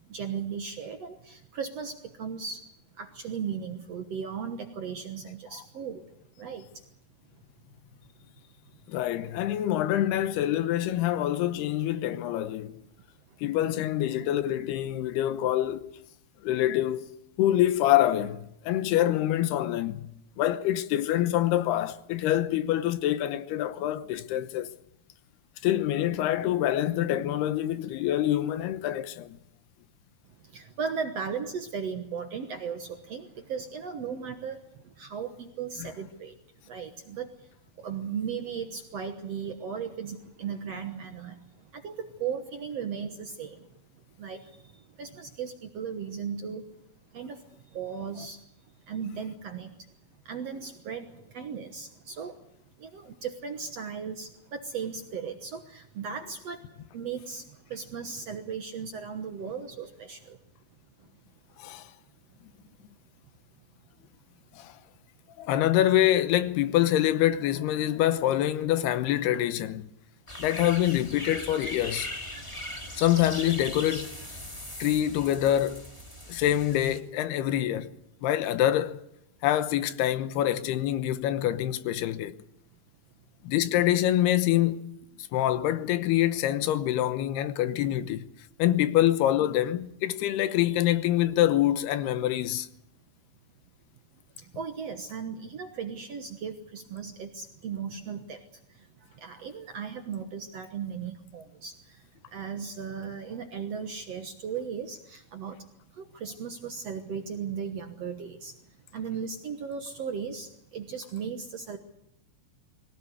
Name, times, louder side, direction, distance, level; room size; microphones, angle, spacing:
voice 1, 0.0-2.7 3.0-6.0 6.4-6.9 13.3-13.4 30.3-36.4 36.6-37.5 37.8-43.7 44.2-46.6 47.1-48.4 48.9-49.8 50.2-52.4 52.8-60.4 94.4-105.7 105.9-108.6 108.9-111.8, right 6 dB, 60° right, 1.8 m, -37 dB
voice 2, 8.9-12.8 13.4-15.9 16.4-17.1 17.4-20.1 20.4-24.7 25.6-29.4 61.6-61.9 64.6-64.7 65.4-69.9 70.4-72.1 73.0-74.1 74.8-75.8 76.3-77.9 78.2-79.0 79.4-82.3 83.4-85.0 85.3-88.3 88.6-92.7, left 13 dB, 85° left, 3.1 m, -25 dB
sound 1, 70.3-77.0, left 1 dB, 10° left, 1.5 m, -39 dB
22.0 x 18.0 x 9.7 m
omnidirectional pair, 4.5 m